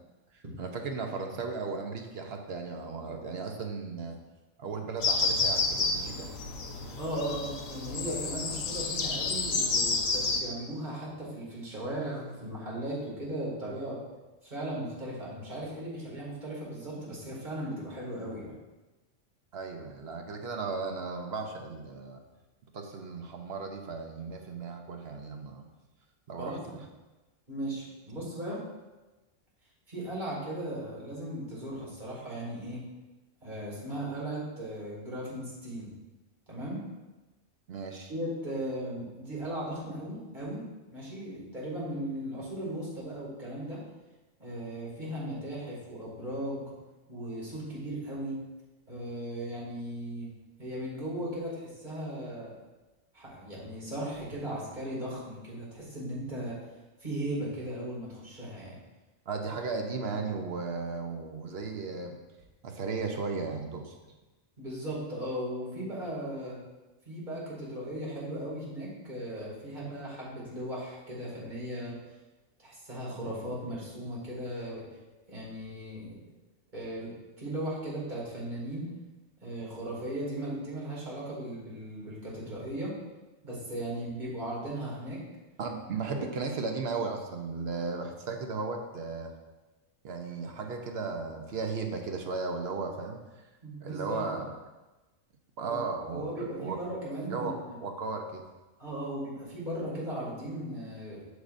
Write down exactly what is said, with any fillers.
انا فاكر انها فرنساوي او امريكي حتى، يعني أو يعني اصلا اول بلد عملتها يعني كانت بلجيكا. اه اه يعني هي كمان مشهورة فيها قوي، وكانوا بيعملوها حتى في في الشوارع وفي المحلات وكده بطريقة فعلا مختلفة. انا مش عارف ايه اللي بيخليها مختلفة بالظبط، بس هي فعلا بتبقى حلوة قوي يعني. ايوه، لا كده كده انا انا بعشق ال- البطاطس المحمره دي، فيعني مية في المية هاكلها يعني لما لو رحت. خلاص ماشي. بص بقى، في قلعة كده لازم تزورها الصراحة، يعني ايه، آه اسمها قلعة آه جرافنستين. تمام. ماشي. ديت آه، دي قلعة ضخمة قوي قوي، ماشي، تقريبا من من العصور الوسطى بقى والكلام ده. آه فيها متاحف وأبراج وسور كبير قوي. آه يعني هي من جوه كده تحسها ح- يعني صرح كده عسكري ضخم كده، تحس ان انت في هيبة كده اول ما تخشها يعني. اه دي حاجه قديمه يعني و... وزي اثريه شويه يعني تقصد. بالظبط اه. وفي بقى في بقى كاتدرائية حلوة قوي هناك، آه، فيها بقى حبة لوح كده فنية، تحسها خرافات مرسومة كده يعني. آه، في لوح كده بتاعت فنانين آه، خرافية. دي مل دي ملهاش علاقة بال بال بالكاتدرائية، بس يعني بيبقوا عارضينها هناك. انا بحب الكنائس القديمه قوي اصلا، اللي بحسها كده اهوت آه، يعني حاجه كده فيها هيبه كده شويه، واللي هو فاهم اللي بالظبط. هو هو اه هو و... بيبقى فيه و... بره كمان. جو وقار كده. اه اه وبيبقى فيه بره كده عارضين آه،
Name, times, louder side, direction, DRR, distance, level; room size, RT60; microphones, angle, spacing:
voice 1, 0.3-4.2 4.6-6.3 19.5-22.2 22.7-25.6 26.3-26.8 37.7-38.1 59.3-62.1 62.6-63.9 85.6-89.3 90.0-93.2 93.8-94.5 95.6-96.8 97.3-97.5 97.8-98.4, right 4 dB, 55° right, 3 dB, 0.9 m, -35 dB
sound 1, 5.0-10.4, left 4 dB, 85° left, 1.2 m, -30 dB
voice 2, 7.0-14.0 14.4-18.6 26.4-26.6 27.5-28.6 29.9-32.9 33.4-35.9 36.5-36.8 38.1-40.7 40.9-43.8 44.4-46.7 47.1-48.4 48.9-50.3 50.6-52.5 53.1-56.5 57.0-58.8 64.6-66.6 67.1-72.0 72.6-74.9 75.3-76.1 76.7-77.1 77.4-78.9 79.4-82.9 83.4-85.2 86.1-86.3 93.6-94.2 95.6-95.8 96.1-97.8 98.8-101.2, right 1 dB, 35° right, -6 dB, 2.3 m, -37 dB
8.1 x 6.6 x 2.6 m, 1.1 s
omnidirectional pair, 1.4 m